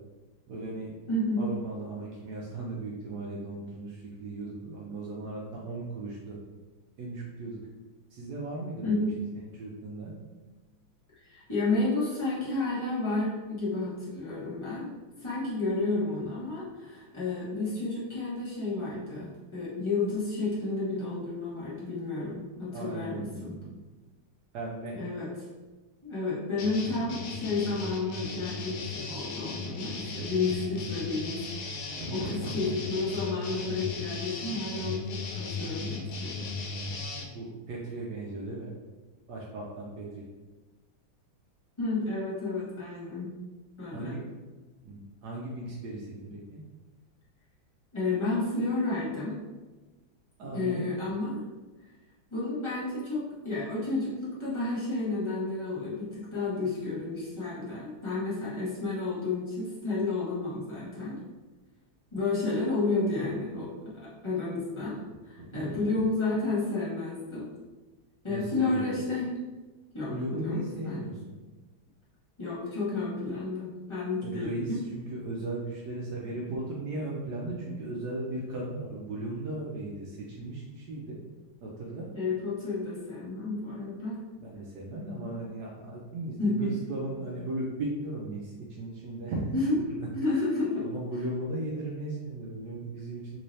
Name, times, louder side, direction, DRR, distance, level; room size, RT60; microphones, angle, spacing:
voice 1, 0.5-0.9 1.4-6.4 7.0-7.6 8.1-10.1 22.7-23.8 24.5-25.0 32.0-32.9 37.3-38.7 39.3-40.2 43.9-44.3 44.8-46.6 50.4-50.9 65.4-65.8 68.3-69.0 70.1-71.4 74.2-81.2 81.6-82.1 84.4-90.5 90.8-93.4, right 2 dB, 75° right, -4 dB, 0.9 m, -37 dB
voice 2, 1.1-1.4 8.8-9.2 11.3-14.9 15.2-23.6 24.9-25.3 26.0-31.4 32.1-36.5 41.8-43.3 43.8-44.1 47.9-49.3 50.5-51.4 52.3-61.2 62.1-65.0 65.2-67.5 68.2-69.3 69.9-71.1 72.4-74.5 82.1-84.2 86.4-86.7 89.5-89.7 90.1-90.8, left 3 dB, 35° left, -9 dB, 0.4 m, -31 dB
sound 1, 26.6-37.3, left 3 dB, 85° left, 1.5 m, -37 dB
3.6 x 2.7 x 3.1 m, 1.2 s
omnidirectional pair, 2.3 m